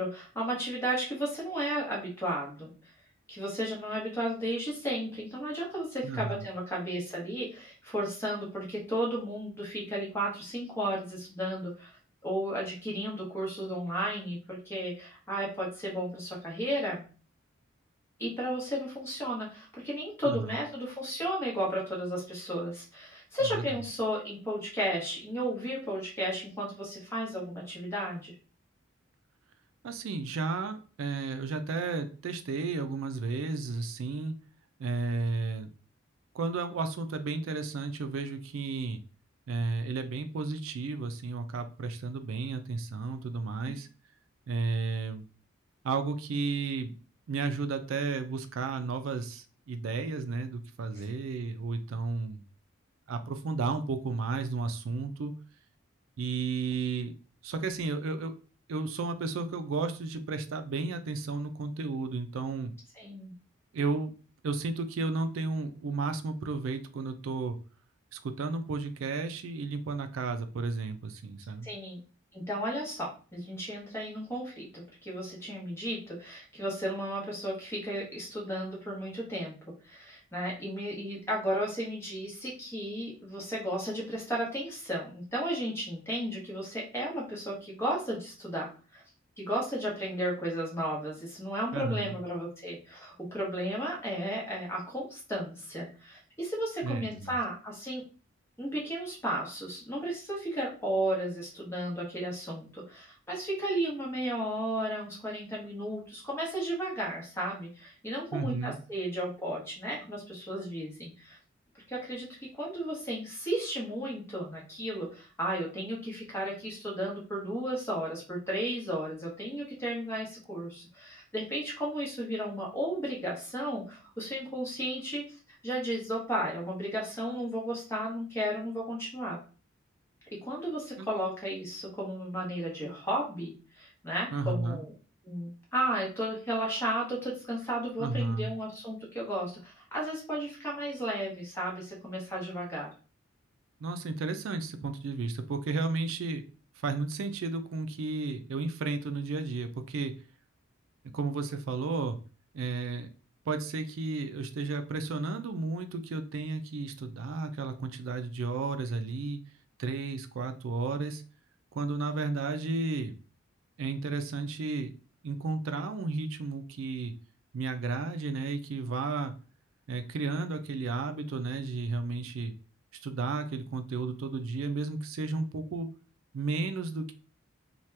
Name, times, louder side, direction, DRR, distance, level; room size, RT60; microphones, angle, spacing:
voice 1, 0.0-2.7 3.3-17.0 18.2-28.3 63.0-63.3 71.6-72.0 72.3-79.5 79.8-89.0 89.4-98.0 98.6-111.4 111.9-112.3 112.6-125.2 125.6-129.4 130.4-134.9 135.2-142.9, right 1 dB, 10° left, -3 dB, 1.0 m, -34 dB
voice 2, 6.0-6.5 20.2-20.6 23.5-23.8 29.8-34.3 34.8-35.7 36.3-39.0 39.5-43.9 44.5-45.2 45.8-46.9 47.3-52.4 53.1-55.3 56.2-57.1 57.4-58.3 58.7-62.7 63.7-64.1 64.4-67.6 68.1-71.7 91.7-92.2 96.8-97.3 108.3-108.8 131.0-131.1 134.3-134.8 138.0-138.5 143.8-146.4 146.8-150.1 151.1-152.2 152.5-153.1 153.5-159.4 159.8-161.2 161.7-163.1 163.8-164.9 165.2-167.1 167.5-169.3 169.9-172.5 172.9-175.9 176.3-177.1, right 4 dB, 80° right, 7 dB, 0.4 m, -33 dB
2.8 x 2.3 x 3.2 m, 0.37 s
head